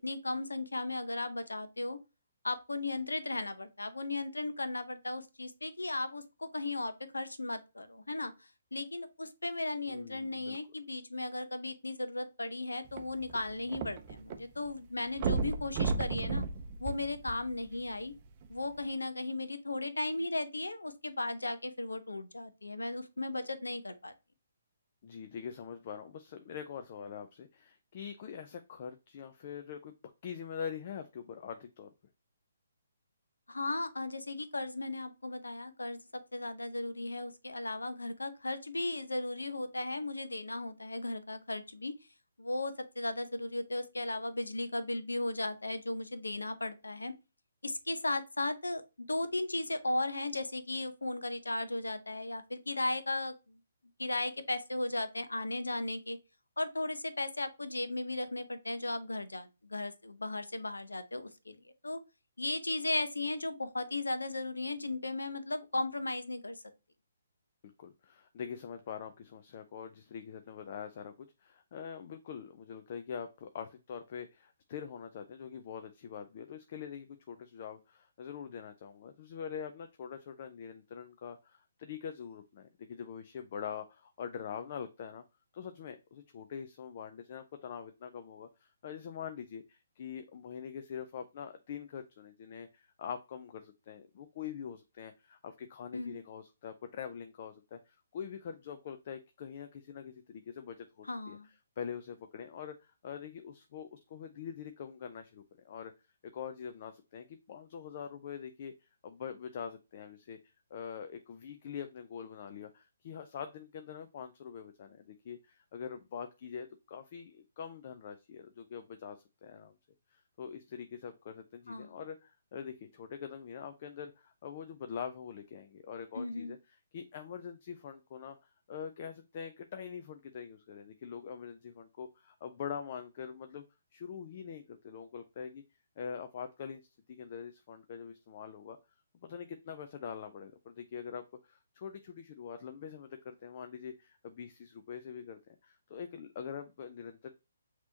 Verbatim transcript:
इतनी कम संख्या में अगर आप बचाते हो, आपको नियंत्रित रहना पड़ता है, आपको नियंत्रण करना पड़ता है उस चीज़ पे कि आप उसको कहीं और पे खर्च मत करो, है ना? लेकिन उस पे मेरा नियंत्रण हुँ, नहीं है कि बिल्कुल। बीच में अगर कभी इतनी ज़रूरत पड़ी है, तो वो निकालने ही पड़ते हैं मुझे। तो मैंने जो भी कोशिश करी है ना, वो मेरे काम नहीं आई। वो कहीं न कहीं मेरी थोड़े टाइम ही रहती है, उसके बाद जाके फिर वो टूट जाती है। मैं उसमें बचत नहीं कर पाती। जी, देखिए समझ पा रहा हूँ। बस मेरा एक और सवाल है आपसे कि कोई ऐसा खर्च या फिर कोई पक्की ज़िम्मेदारी है आपके ऊपर आर्थिक तौर पे? हाँ, अ, जैसे कि कर्ज़ मैंने आपको बताया, कर्ज़ सबसे ज़्यादा ज़रूरी है, उसके अलावा घर का खर्च भी ज़रूरी होता है, मुझे देना होता है घर का खर्च भी, वो सबसे ज़्यादा ज़रूरी होता है। उसके अलावा बिजली का बिल भी हो जाता है, जो मुझे देना पड़ता है। इसके साथ-साथ दो तीन चीज़ें और हैं, जैसे कि फ़ोन का रिचार्ज हो जाता है या फिर किराए का किराए के पैसे हो जाते हैं आने-जाने के, और थोड़े से पैसे आपको जेब में भी रखने पड़ते हैं, जो आप घर जा घर से बाहर से बाहर जाते हो उसके लिए। तो ये चीज़ें ऐसी हैं जो बहुत ही ज़्यादा ज़रूरी हैं, जिन पे मैं मतलब कॉम्प्रोमाइज़ नहीं कर सकती। बिल्कुल। देखिए, समझ पा रहा हूँ आपकी समस्या को और जिस तरीके से आपने बताया सारा कुछ अ, बिल्कुल मुझे लगता है कि आप आर्थिक तौर पे स्थिर होना चाहते हैं, जो कि बहुत अच्छी बात भी है। तो इसके लिए देखिए कुछ छोटे सुझाव ज़रूर देना चाहूँगा। सबसे पहले आप ना छोटा-छोटा नियंत्रण का तरीका ज़रूर अपनाएँ। देखिए, जब भविष्य बड़ा और डरावना लगता है ना, तो सच में उसे छोटे हिस्सों में बाँटने से ना आपका तनाव इतना कम होगा। अ, जैसे मान लीजिए कि महीने के सिर्फ आप ना तीन खर्च चुनें, जिन्हें आप कम कर सकते हैं। वो कोई भी हो सकते हैं, आपके हुँ। खाने-पीने का हो सकता है, आपका ट्रैवलिंग का हो सकता है। कोई भी खर्च जो आपको लगता है कि कहीं न किसी न किसी तरीके से बचत हो सकती है, हाँ। पहले उसे पकड़ें और अ, देखिए उसको उसको फिर धीरे-धीरे कम करना शुरू करें। और एक और चीज़ अपना सकते हैं कि पाँच सौ हज़ार रुपए देखिए अ, ब बचा सकते हैं। जैसे अ, एक वीकली आपने गोल बना लिया कि हाँ, सात दिन के अंदर हमें पाँच सौ रुपए बचाने हैं। देखिए अगर बात की जाए तो काफ़ी कम धनराशि है जो कि आप बचा सकते हैं आराम से। तो इस तरीके से आप कर सकते हैं चीज़ें हाँ। और अ, देखिए छोटे कदम भी ना आपके अंदर अ, वो जो बदलाव है वो लेके आएँगे। और एक और हुँ, चीज़ है हुँ। कि इमरजेंसी फंड को ना अ, कह सकते हैं कि टाइनी फंड की तरह यूज़ करें। देखिए लोग इमरजेंसी फंड को अ, बड़ा मानकर मतलब शुरू ही नहीं करते। लोगों को लगता है कि अ, आपातकालीन स्थिति के अंदर इस फंड का जब इस्तेमाल होगा तो पता नहीं कितना पैसा डालना पड़ेगा। पर देखिए अगर आप छोटी-छोटी शुरुआत लंबे समय तक करते हैं, मान लीजिए अ, बीस तीस रुपए से भी करते हैं, तो एक अगर आप निरंतर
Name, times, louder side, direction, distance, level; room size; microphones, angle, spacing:
voice 1, 0.0-2.0 2.4-16.4 16.8-18.1 18.5-24.1 33.5-41.9 42.4-47.1 47.6-53.6 54.0-56.2 56.6-61.5 61.8-62.0 62.4-66.6 95.9-96.2 101.1-101.5 121.7-122.0 126.1-126.5, left 2 dB, 90° left, 0.6 m, -36 dB
voice 2, 9.9-10.6 25.0-29.9 30.2-31.9 67.8-85.2 85.5-101.4 101.8-105.9 106.2-110.4 110.7-119.7 120.1-126.6 126.9-133.6 133.9-135.6 136.0-136.8 137.1-138.8 139.2-147.3, left 7 dB, 45° left, 0.4 m, -44 dB
sound 1, 12.9-14.4 14.7-14.8 15.2-17.7 18.4-18.5, right 4 dB, 35° right, 0.5 m, -33 dB
6.0 x 2.9 x 2.7 m
figure-of-eight pair, 140°, 0 cm